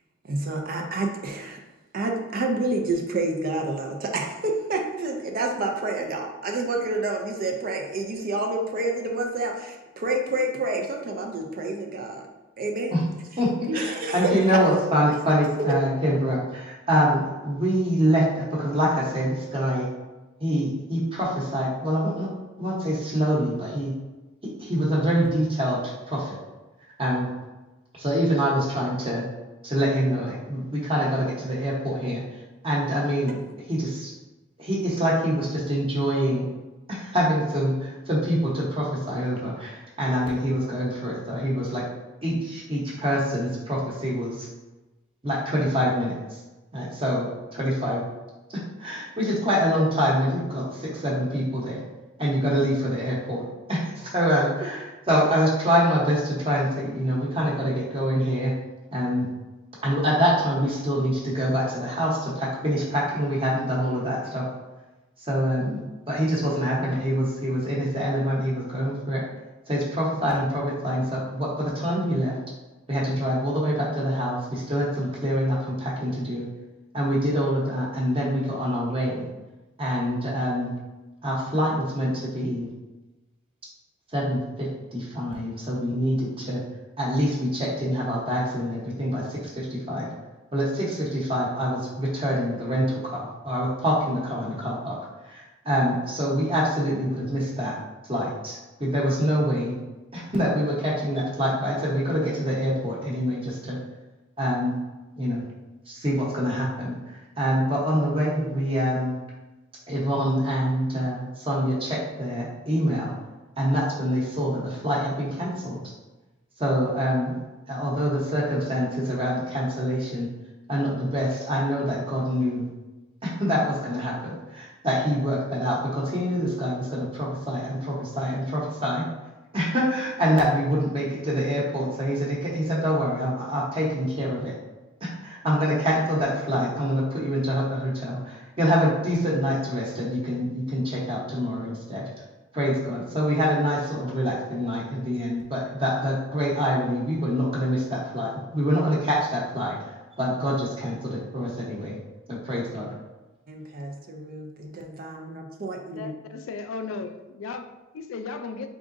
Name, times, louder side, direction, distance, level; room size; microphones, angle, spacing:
voice 1, 0.2-1.6 1.9-12.3 12.6-13.0 13.7-14.6 153.5-156.2, right 2 dB, 50° right, 0.4 m, -28 dB
voice 2, 13.4-19.9 20.4-22.3 22.6-23.9 24.6-26.4 27.0-27.3 27.9-29.2 29.6-32.2 32.6-33.4 33.7-34.1 34.6-36.4 36.9-41.8 42.2-44.5 45.2-46.4 46.7-48.0 48.5-51.8 52.2-58.5 58.9-59.3 59.8-64.4 65.2-69.2 69.7-72.3 72.9-76.5 76.9-79.3 79.8-80.7 81.2-82.7 84.1-86.6 87.0-90.1 90.5-95.0 95.3-97.7 98.1-99.8 100.1-103.8 104.4-104.8 105.2-105.4 105.9-109.2 109.9-113.1 113.6-115.8 116.6-117.4 117.7-120.3 120.7-122.7 123.2-129.0 129.5-134.6 135.0-142.0 142.5-149.8 150.2-152.0 152.3-152.9, equal, 30° right, 1.0 m, -25 dB
voice 3, 156.0-158.7, left 4 dB, 85° left, 0.3 m, -35 dB
3.7 x 3.7 x 2.5 m
head